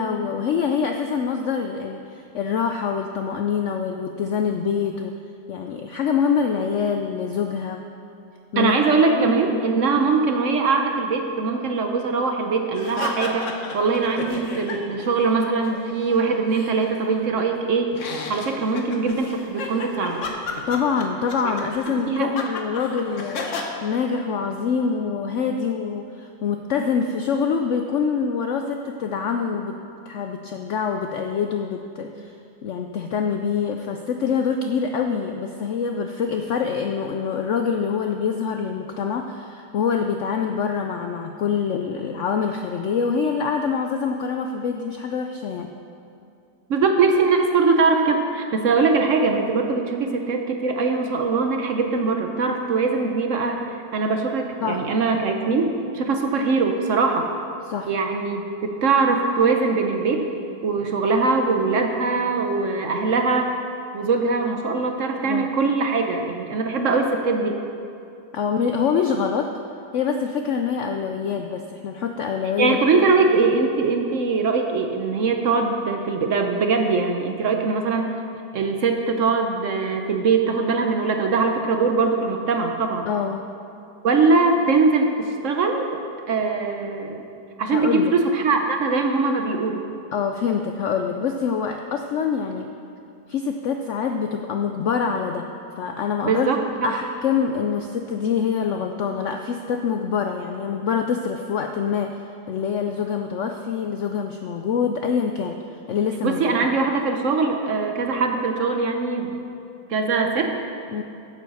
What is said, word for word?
وهي هي أساسًا مصدر ال الراحة والطمأنينة وال واتزان البيت و يعني حاجة مهمة للعيال، لزوجها، أنا من عايزة أقول لك كمان إنها ممكن وهي قاعدة في البيت ممكن لو جوزها روّح البيت قال لها حاجة، والله أنا عندي في الشغل مثلًا في واحد، اتنين، تلاتة طب أنتِ رأيِك إيه؟ على فكرة ممكن جدًا كانت بتكون بتساعده. طبعًا، طبعًا، أساسًا دي حاجة راجل ناجح وعظيم وهادي و ومتزن في شغله بيكون وراه ست بتدعمه وبتح بتشجعه وبتأيده وبت يعني بتهتم بيه، فالست ليها دور كبير أوي، بس هي بالف الفرق إنه إنه الراجل اللي هو اللي بيظهر للمجتمع، وهو اللي بيتعامل برّه مع مع كل ال العوامل الخارجية، وهي اللي قاعدة معززة مكرمة في البيت، دي مش حاجة وحشة يعني. بالضبط، نفسي الناس برضه تعرف كده، بس هاقول لك الحاجة أنتِ برضه بتشوفي ستات كتير أوي ما شاء الله ناجحة جدًا برّه، بتعرف توازن دي بقى أنا باشوفها ك يعني صح، أنا كياسمين شايفاها super hero بصراحة، صح، يعني بتعرف توازن بين البيت وشغلها وولادها وأهلها وزوجها، ما شاء الله بتعرف إمم. تعمل كل حاجة، يعني أنا باحب أوي الستات دي. أو م هو مش غلط، هي بس الفكرة إن هي أولويات بس، إحنا نحط يعني طب أولوية أنتِ رأيِك إيه؟ أنتِ أنتِ رأيِك إيه؟ إن هي تقعد في الب ده بجد يعني أنتِ رأيِك إن مثلًا الست تقعد في البيت تاخد بالها من ولادها، وده على فكرة دور برضه في المجتمع طبعًا، آه، والّا تنزل تشتغل آآ عشان تجيب هاقول فلوس لِك. وتحقق ذاتها زي ما هُم ما بيقولوا؟ آه فهمتِك، هاقول لِك، بُصّي هو أصلًا يعني في ستات ساعات بتبقى مُجبرة على ده، فأنا ما أقدرش بالضبط صح، أحكم إن الست دي هي اللي غلطانة، لأ في ستات مُجبرة، يعني هي مُجبرة تصرف في وقتٍ ما، اللي هي اللي زوجها متوفي، اللي زوجها مش موجود، أيًا كان، اللي لسه بُصّي أنا متجوزة. عندي واحدة في الشغل آآ كذا حد في الشغل يعني كذا ست إمم،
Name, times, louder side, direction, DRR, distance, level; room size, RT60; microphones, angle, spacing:
voice 1, 0.0-5.1 5.5-7.8 8.5-8.8 9.1-9.4 20.7-23.4 23.8-29.8 30.1-32.3 32.6-45.7 54.6-54.8 57.7-57.9 65.2-65.5 68.3-69.5 69.9-72.8 77.5-77.6 83.0-83.4 87.7-88.1 90.1-92.7 93.3-95.5 95.8-96.5 96.8-106.7 110.9-111.0, left 6 dB, 75° left, 4 dB, 0.7 m, -25 dB
voice 2, 8.5-18.0 18.3-20.2 22.1-22.3 46.7-57.3 57.9-60.3 60.6-63.5 63.9-67.6 72.6-78.0 78.5-83.1 84.0-85.9 86.3-87.2 87.6-89.9 96.2-96.9 106.2-109.4 109.9-110.5, right 4 dB, 60° right, 4 dB, 0.9 m, -22 dB
sound 1, 12.8-15.1 15.4-17.4 17.9-23.7, left 4 dB, 55° left, 1.1 m, -33 dB
8.7 x 7.6 x 6.4 m, 2.5 s
omnidirectional pair, 1.8 m